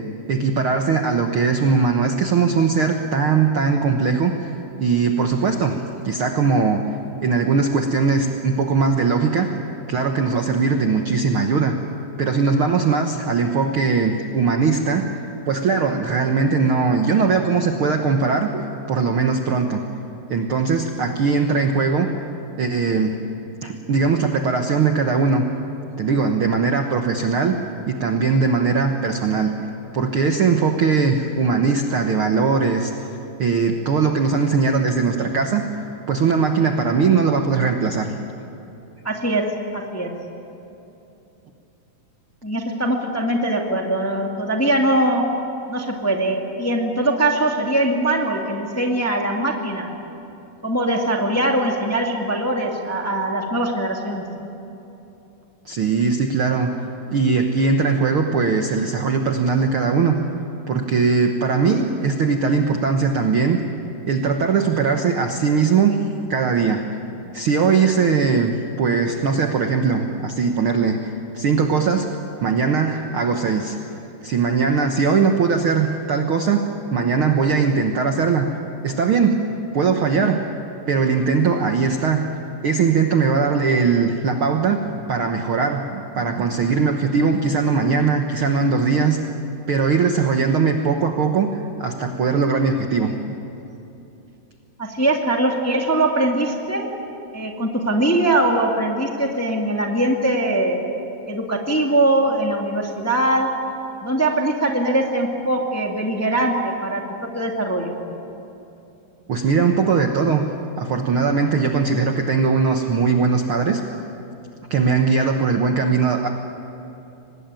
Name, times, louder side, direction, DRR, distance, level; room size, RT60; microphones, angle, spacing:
voice 1, 0.3-4.5 4.8-6.8 7.2-9.5 9.9-11.7 12.2-19.8 20.3-22.1 22.6-23.2 23.6-25.4 26.0-27.6 27.9-29.5 29.9-32.9 33.4-35.6 36.1-38.1 55.6-56.7 57.1-60.2 60.7-63.6 64.1-66.0 66.3-66.8 67.3-72.1 72.4-73.8 74.2-76.6 76.9-78.5 78.8-79.4 79.7-80.4 80.9-82.2 82.6-84.8 85.1-89.2 89.7-93.4 109.3-110.5 110.8-113.8 114.7-116.3, right 5 dB, 70° right, 4 dB, 1.3 m, -20 dB
voice 2, 39.0-39.4 39.7-40.1 42.4-45.2 45.7-49.9 50.6-54.2 94.8-96.8 97.3-100.8 101.3-103.5 104.0-107.0 107.3-108.0, right 1 dB, 10° left, 1 dB, 1.0 m, -21 dB
24.5 x 20.0 x 9.1 m, 2.9 s
omnidirectional pair, 4.1 m